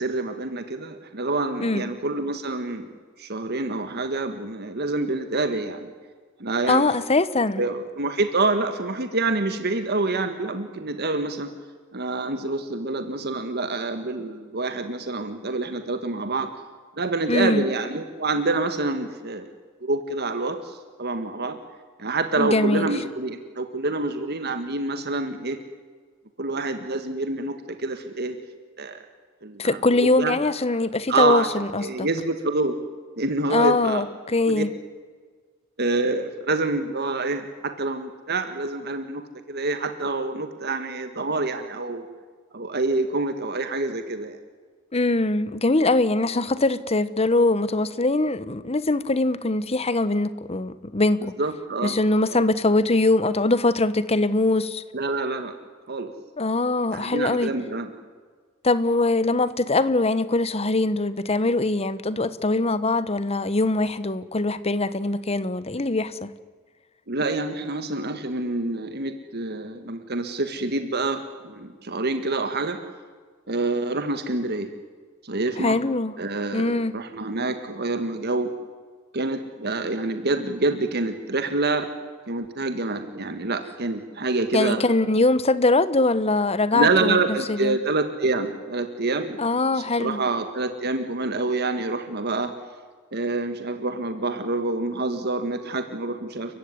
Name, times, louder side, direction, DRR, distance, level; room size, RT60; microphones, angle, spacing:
voice 1, 0.0-2.9 3.2-5.9 6.4-6.9 7.6-11.5 11.9-16.5 17.0-19.5 19.8-21.6 22.0-25.6 26.4-28.4 28.8-29.0 29.4-30.3 31.1-31.5 31.8-32.8 33.2-34.0 34.4-34.6 35.8-39.2 39.5-42.0 42.5-44.4 51.4-52.0 52.3-52.4 54.9-55.5 55.9-56.1 56.9-57.9 67.1-72.8 73.5-74.7 75.2-75.8 76.2-78.5 79.1-81.9 82.3-84.8 86.7-89.4 89.7-92.5 93.1-96.6, right 3 dB, 55° right, 8 dB, 1.6 m, -27 dB
voice 2, 6.7-7.6 17.3-17.6 22.4-22.9 29.6-32.1 33.5-34.7 44.9-51.4 51.8-54.8 56.4-57.5 58.6-66.3 75.6-76.1 76.5-76.9 84.5-87.2 87.5-87.8 89.4-90.2, left 2 dB, 30° left, 15 dB, 1.1 m, -22 dB
29.5 x 15.5 x 9.7 m, 1.6 s
head